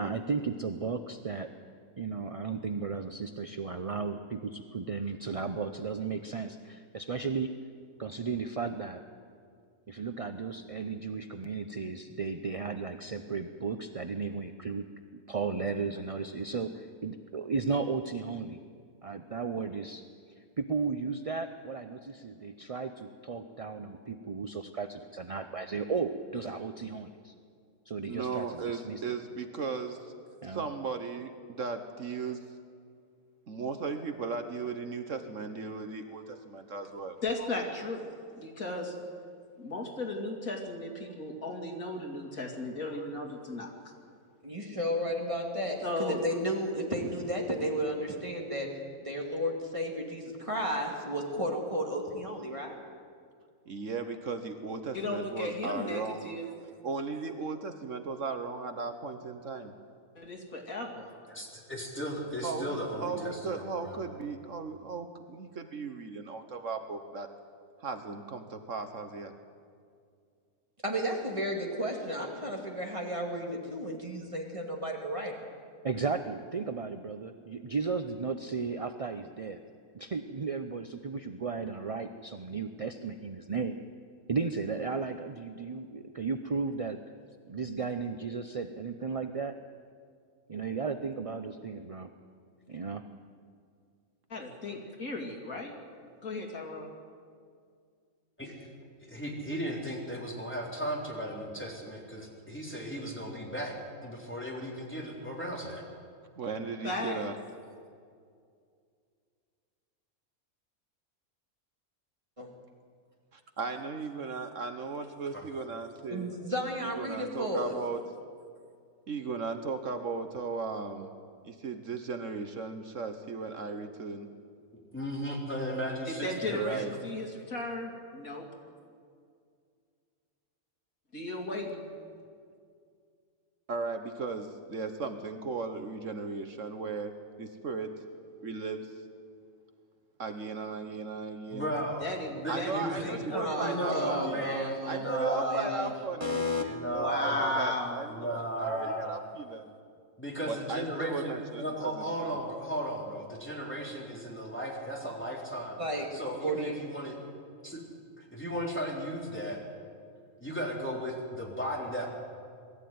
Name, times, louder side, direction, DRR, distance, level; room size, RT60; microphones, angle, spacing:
voice 1, 0.0-1.5 2.0-7.5 8.0-9.0 9.9-14.9 15.1-18.6 19.0-20.0 20.6-27.3 27.9-29.0 30.4-30.7 75.8-79.6 79.9-83.8 84.3-87.0 87.5-89.6 90.5-92.1 92.7-93.0, right 5 dB, 40° right, 8 dB, 0.5 m, -35 dB
voice 2, 28.0-30.1 30.5-32.4 33.5-37.2 53.7-56.3 56.8-59.7 62.4-67.3 67.8-69.3 106.3-107.3 113.3-116.3 116.8-118.0 119.1-121.1 121.4-124.3 126.5-126.9 133.7-137.1 137.4-137.9 138.4-138.9 140.2-141.7 142.5-144.5 144.8-149.7 150.4-151.6 151.9-152.3, right 4 dB, 60° right, 7 dB, 1.5 m, -36 dB
voice 3, 37.2-38.1 38.4-38.9 39.6-43.7 45.8-46.2 54.9-56.5 60.2-61.2 94.3-95.7 96.2-96.9 106.8-107.3 126.1-128.4 131.1-131.9 142.0-144.1 146.9-148.0, left 2 dB, 70° left, 0 dB, 3.2 m, -35 dB
voice 4, 44.4-48.7 49.0-52.8 70.8-75.4 112.4-112.5 116.1-117.7 143.3-145.9 146.2-146.6 155.8-156.8, equal, 20° right, 0 dB, 2.6 m, -33 dB
voice 5, 61.3-64.0 98.4-98.5 99.0-103.8 104.0-105.8 115.3-115.5 124.7-126.8 141.5-142.0 142.3-143.1 143.6-145.7 146.7-147.5 148.1-149.1 150.2-151.3 151.6-155.8 156.1-157.2 157.6-157.8 158.2-159.6 160.4-162.1, equal, 10° left, -3 dB, 4.0 m, -35 dB
21.5 x 14.0 x 9.4 m, 2.2 s
omnidirectional pair, 1.5 m